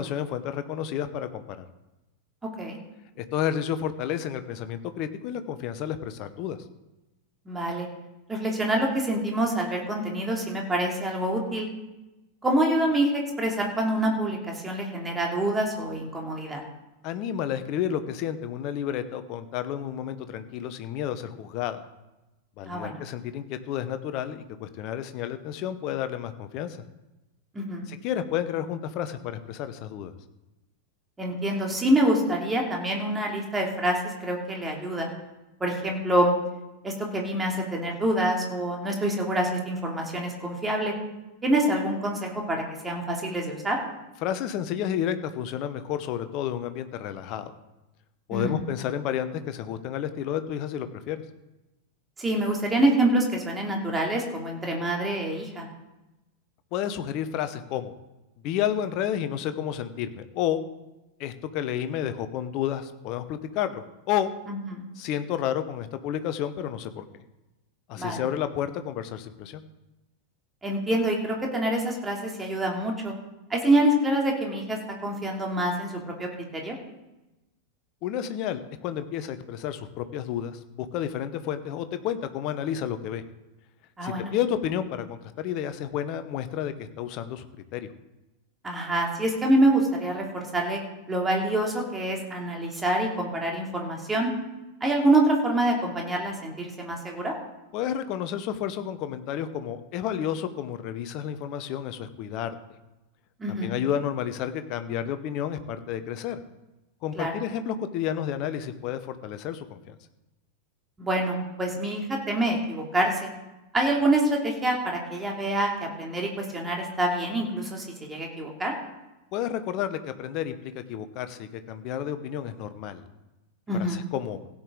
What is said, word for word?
en fuentes reconocidas para comparar. Estos ejercicios fortalecen el pensamiento crítico y la confianza al expresar dudas. Vale. Reflexionar lo que sentimos al ver contenido sí me parece algo útil. ¿Cómo ayuda a mi hija a expresar cuando una publicación le genera dudas o incomodidad? Anímala a escribir lo que siente en una libreta o contarlo en un momento tranquilo sin miedo a ser juzgada. Ah, Validar que bueno. sentir inquietud es natural y que cuestionar es señal de atención puede darle más confianza. Ujú. Si quieres, pueden crear juntas frases para expresar esas dudas. Entiendo. Sí me gustaría también una lista de frases, creo que le ayuda. Por ejemplo, esto que vi me hace tener dudas o no estoy segura si esta información es confiable. ¿Tienes algún consejo para que sean fáciles de usar? Frases sencillas y directas funcionan mejor, sobre todo en un ambiente relajado. Podemos Mm. pensar en variantes que se ajusten al estilo de tu hija si lo prefieres. Sí, me gustarían ejemplos que suenen naturales, como entre madre e hija. Puedes sugerir frases como, vi algo en redes y no sé cómo sentirme, o esto que leí me dejó con dudas, podemos platicarlo, o Ujú. siento raro con esta publicación pero no sé por qué. Así se abre Vale. la puerta a conversar sin presión. Entiendo y creo que tener esas frases sí ayuda mucho. ¿Hay señales claras de que mi hija está confiando más en su propio criterio? Una señal es cuando empieza a expresar sus propias dudas, busca diferentes fuentes o te cuenta cómo analiza lo que ve. Ah, Si te bueno. pide tu opinión para contrastar ideas, es buena muestra de que está usando su criterio. Ajá, sí es que a mí me gustaría reforzarle lo valioso que es analizar y comparar información. ¿Hay alguna otra forma de acompañarla a sentirse más segura? Puedes reconocer su esfuerzo con comentarios como, es valioso como revisas la información, eso es cuidarte. Ujú. También ayuda a normalizar que cambiar de opinión es parte de crecer. Compartir Claro. ejemplos cotidianos de análisis puede fortalecer su confianza. Bueno, pues mi hija teme equivocarse. ¿Hay alguna estrategia para que ella vea que aprender y cuestionar está bien, incluso si se llega a equivocar? Puedes recordarle que aprender implica equivocarse y que cambiar de opinión es normal. Frases Ujú. como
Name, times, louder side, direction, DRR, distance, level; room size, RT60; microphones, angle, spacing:
voice 1, 0.0-1.7 3.2-6.6 17.0-21.8 22.6-26.8 27.9-30.1 44.2-47.6 48.3-51.2 56.7-57.9 58.4-60.6 61.2-64.3 65.0-67.2 67.9-69.6 78.0-83.2 84.0-87.5 87.7-87.9 97.7-102.6 103.5-106.4 107.0-109.9 119.3-123.1 123.8-124.4, left 10 dB, 40° left, 10 dB, 1.0 m, -31 dB
voice 2, 7.5-7.9 8.3-11.7 12.4-16.6 22.6-23.0 27.5-27.9 31.2-35.1 35.6-36.3 36.8-40.9 41.4-43.8 48.3-48.6 52.2-55.7 64.5-64.9 68.0-68.2 70.6-73.1 73.5-76.8 84.0-84.3 88.6-90.8 91.1-94.3 94.8-97.3 103.4-103.7 107.2-107.3 111.0-113.3 113.7-118.7 123.7-124.0, right 1 dB, 15° right, 0 dB, 2.6 m, -26 dB
16.5 x 8.8 x 3.9 m, 1.0 s
figure-of-eight pair, 90°, 0 cm